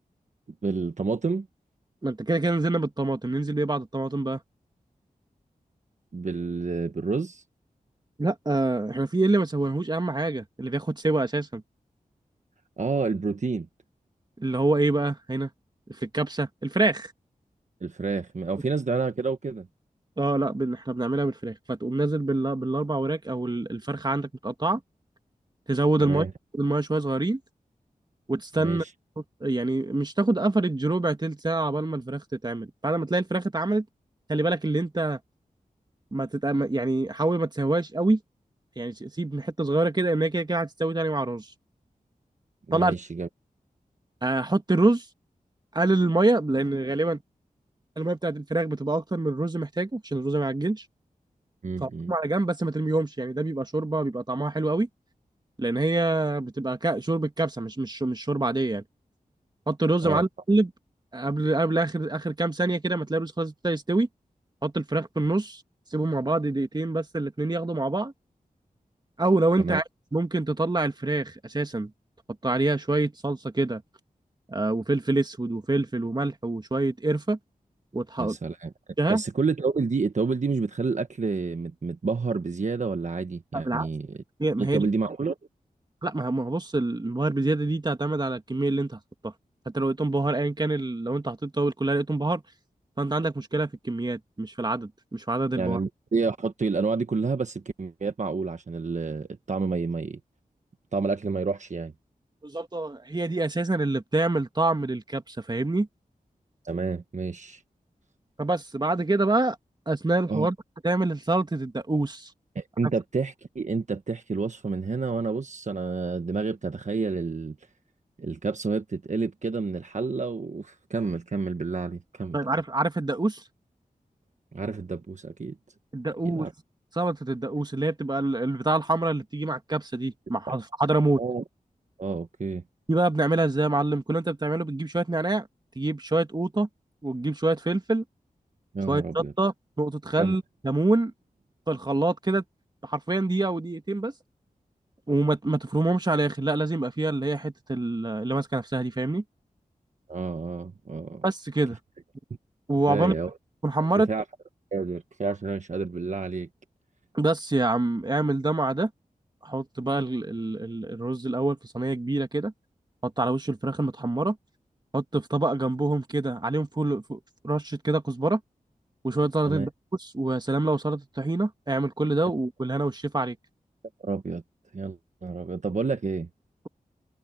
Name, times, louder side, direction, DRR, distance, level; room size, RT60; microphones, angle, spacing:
voice 1, 0.6-1.5 6.1-7.4 12.8-13.7 17.8-19.7 26.0-26.3 28.6-28.9 42.7-43.3 51.6-52.1 60.0-60.2 69.6-69.8 78.2-78.7 79.1-84.2 84.6-85.3 95.5-100.2 100.9-101.9 106.6-107.6 110.3-110.5 112.5-117.6 118.2-122.4 124.5-125.6 126.3-126.5 131.2-131.4 132.0-132.6 138.7-139.3 140.2-140.4 150.1-151.2 152.9-153.3 153.9-154.2 154.7-156.5 169.5-169.7 174.0-174.4 174.7-176.3, right 4 dB, 55° right, 1.2 m, -29 dB
voice 2, 2.0-4.4 8.2-11.6 14.4-15.5 15.9-17.1 20.2-24.8 25.7-26.3 26.5-27.4 28.3-28.8 29.2-33.8 34.3-35.2 36.1-38.2 38.8-41.5 42.7-42.9 44.2-45.1 45.7-47.2 48.0-50.8 51.8-54.9 55.6-58.8 59.7-60.7 61.1-64.1 64.6-65.6 65.9-68.1 69.2-69.8 70.1-71.9 72.4-73.8 74.5-77.4 77.9-78.4 79.0-79.2 83.5-83.9 84.4-84.9 86.0-89.3 89.7-92.4 93.0-95.8 102.4-105.9 108.4-109.6 109.9-110.6 110.8-112.3 112.8-112.9 122.3-123.4 125.9-126.5 126.9-131.2 132.9-135.5 135.8-136.7 137.0-138.0 138.9-141.1 141.7-142.4 142.8-144.1 145.1-149.2 151.2-151.8 152.7-153.1 153.6-154.1 157.1-158.9 159.4-162.5 163.0-164.4 164.9-168.4 169.0-169.7 170.0-173.4, right 2 dB, 30° right, 2.3 m, -26 dB
open air
wide cardioid pair, 65°, 15 cm